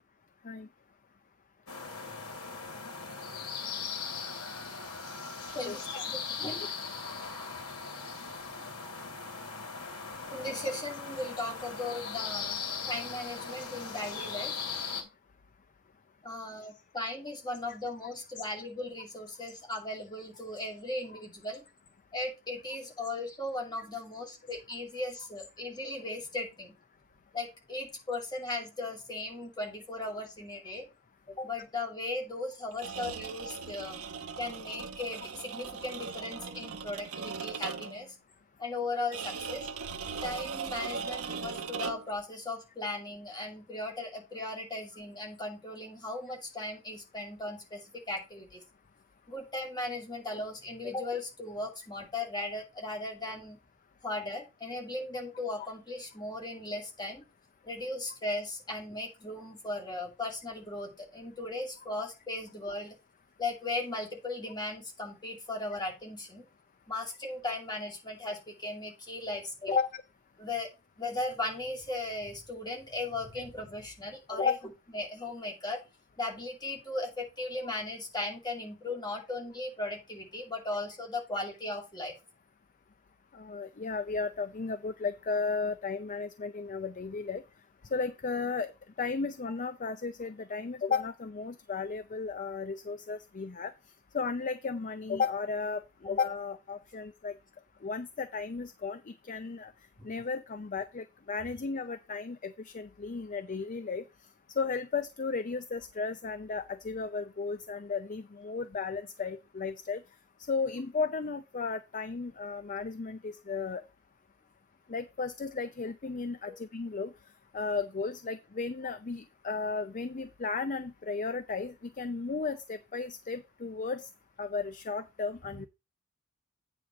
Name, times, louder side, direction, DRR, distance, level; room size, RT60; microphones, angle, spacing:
sound 1, 1.7-15.0, left 5 dB, 90° left, 2.7 m, -39 dB
voice 1, 5.5-6.6 10.3-14.6 16.2-21.6 22.1-26.7 27.3-30.9 31.3-34.1 34.4-38.1 38.6-39.7 40.2-48.6 49.3-53.6 54.0-57.2 57.6-63.0 63.4-66.4 66.9-69.8 70.4-70.7 71.0-74.5 74.9-75.8 76.2-82.1 100.0-100.1 116.5-116.6 125.5-125.6, left 2 dB, 20° left, 1 dB, 2.5 m, -37 dB
sound 2, 32.7-38.1 39.1-42.2, right 5 dB, 90° right, 0.9 m, -39 dB
voice 2, 83.3-87.4 87.9-93.7 94.1-97.4 97.8-99.7 100.0-104.0 104.6-110.0 110.5-113.8 114.9-117.1 117.5-124.1 124.4-125.7, left 4 dB, 35° left, 11 dB, 0.5 m, -34 dB
8.8 x 4.4 x 5.8 m, 0.25 s
head